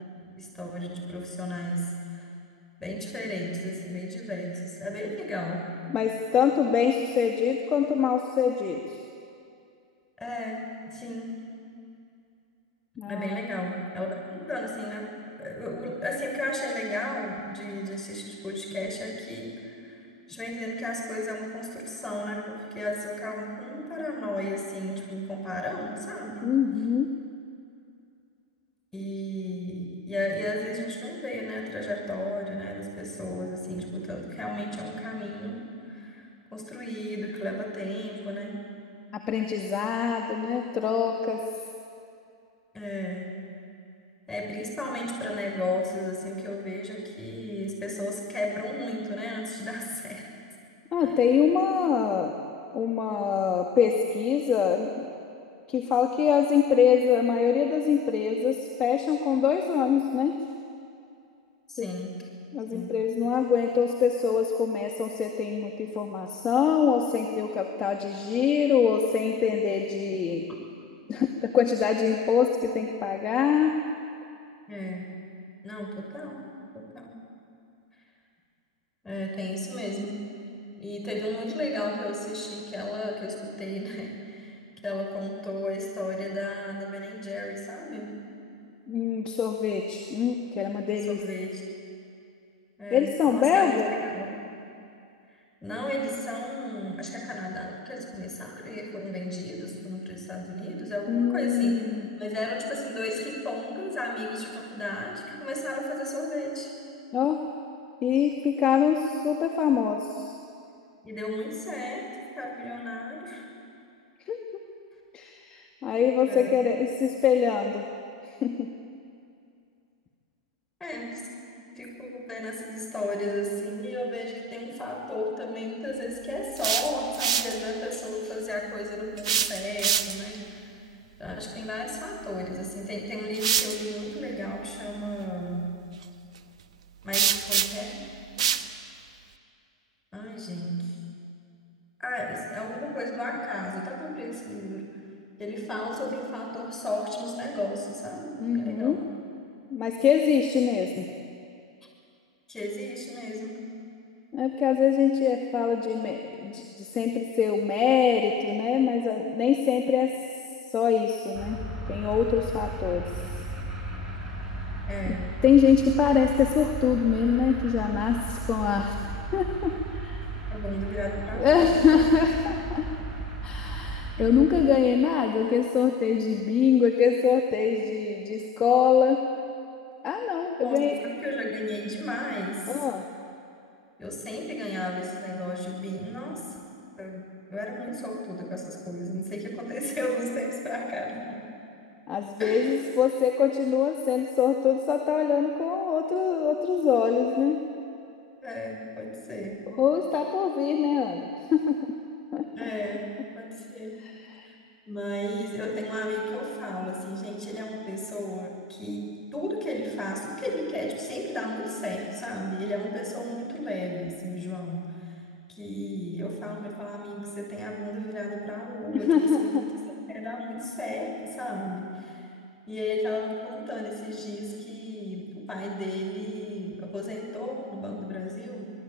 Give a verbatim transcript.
história de profissionais bem diferentes, assim, bem diversos. É bem legal. Mas tanto bem-sucedidos quanto mal-sucedidos. É, sim. Ah. É bem legal. Ela vai contando, assim, né? Assim, o que eu achei legal de, de assistir de podcast é que a gente vai entendendo que as coisas é uma construção, né? Porque elas ficam com paranoia, assim, tipo, comparando, sabe? Uhum. E, e, e às vezes a gente não vê, né, a trajetória, né, das pessoas, assim, tipo, tanto que realmente é um caminho construído, que leva tempo, né? Aprendizado, né? Trocas. É. É, principalmente para negócios, assim, o que eu vejo é que as pessoas quebram muito, né, antes de dar certo. Ah, tem uma, uma pesquisa que fala que as empresas, a maioria das empresas fecham com dois anos, né? Sim. As empresas não aguentam, as pessoas começam sem ter muita informação, ou sem ter o capital de giro, ou sem entender de, da quantidade de imposto que tem que pagar. É, não, total, total. É, tem isso mesmo. E teve um muito legal que eu assisti, que ela, que eu escutei, né? Que ela contou a história da, da Ben and Jerry, sabe? Hum, sorvete, hum, que era uma delícia. Sorvete. É, eles são belgas? Não, eles são, acho que é Canadá, porque eles começaram e foram vendidos para os Estados Unidos, alguma hum. coisa assim. Mas eram, tipo assim, dois ripongas, amigos de faculdade, que começaram a fazer sorvete. Oh, e ficaram super famosos. E deu muito certo, ficaram milionários. Aí você é. quer se espelhando. É, fico vendo essas histórias assim, e eu vejo que tem um fator também, muitas vezes, que é sorte, sabe? Às vezes a pessoa fazer a coisa no ponto certo, né? Eu acho que tem vários fatores, assim. Tem, tem um livro que eu li muito legal que chama... Mas como é? Ai, gente. Ah, é alguma coisa do acaso. Eu até comprei esse livro. Ele fala sobre o fator sorte nos negócios, sabe? Uhum. É legal. Mas que existe mesmo. Que existe mesmo. É porque às vezes a gente fala de, de, de sempre ser o mérito, né? Mas nem sempre é só isso, né? Tem outros fatores. É. Tem gente que parece ter sortudo mesmo, né? Que já nasce com a... Eu nunca ganhei nada, aquele sorteio de bingo, aquele sorteio de, de escola. Ah, não, eu ganhei. Sabe que eu já ganhei demais? Oh. Eu sempre ganhava esse negócio de bingo. Nossa, eu era muito sortuda com essas coisas. Não sei o que aconteceu nos tempos pra cá. Às vezes você continua sendo sortudo, só tá olhando com outro, outros olhos, né? É, pode ser. Ou está por vir, né, Ana? É, pode ser. Mas eu tenho um amigo que eu falo, assim, gente, ele é uma pessoa que tudo que ele faz, tudo que ele quer, tipo, sempre dá muito certo, sabe? Ele é uma pessoa muito leve, assim, João. Que eu falo pra ele, falo, amigo, você tem a bunda virada pra lua, tipo, você quer dar muito certo, sabe? E aí ele tava me contando esses dias que o pai dele aposentou no Banco do Brasil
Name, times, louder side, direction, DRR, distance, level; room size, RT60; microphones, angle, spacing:
voice 1, 0.4-2.2 2.8-5.7 10.2-11.4 13.1-15.1 15.4-26.5 28.9-38.6 42.7-43.4 44.3-50.2 51.0-51.1 61.7-62.2 62.7-63.0 74.7-75.2 75.6-76.4 76.7-77.2 79.0-80.2 80.8-84.6 84.8-88.2 91.1-91.6 92.8-94.3 95.6-101.9 102.2-106.7 111.0-113.4 116.2-116.5 120.8-121.2 121.8-130.7 131.2-135.6 137.0-138.0 140.1-140.9 142.0-144.9 145.4-149.0 152.5-153.6 164.9-165.3 170.5-172.0 174.2-174.7 180.6-182.8 184.0-186.6 187.0-191.4 192.4-192.8 198.4-199.7 202.5-204.0 204.9-209.1 209.3-215.1 215.5-219.8 220.1-222.2 222.7-228.6, left 1 dB, 10° left, 1 dB, 6.7 m, -34 dB
voice 2, 5.9-9.0 13.0-13.5 26.4-27.1 39.1-41.4 50.9-52.3 52.7-55.1 55.7-60.3 61.8-61.9 62.5-70.5 71.1-73.7 88.9-91.2 92.9-93.9 101.1-102.1 107.1-107.4 108.0-110.4 114.3-114.6 115.1-117.9 118.2-118.7 148.4-149.0 149.7-151.1 154.3-160.1 160.7-161.6 161.9-163.4 165.1-165.2 165.4-169.0 169.3-170.2 171.4-172.9 173.4-179.2 180.0-181.0 182.7-183.0 192.1-197.6 199.7-201.8 202.3-202.5 204.0-204.5 218.9-219.6, left 7 dB, 30° left, 3 dB, 2.1 m, -24 dB
sound 1, 126.4-127.6 129.2-130.3 132.4-132.6 133.3-133.8 137.1-137.9 138.4-138.7, right 8 dB, 80° right, 1.2 m, -25 dB
sound 2, 161.3-174.7, right 2 dB, 15° right, 7.9 m, -35 dB
26.0 x 20.5 x 8.9 m, 2.5 s
hypercardioid pair, 120°, 3 cm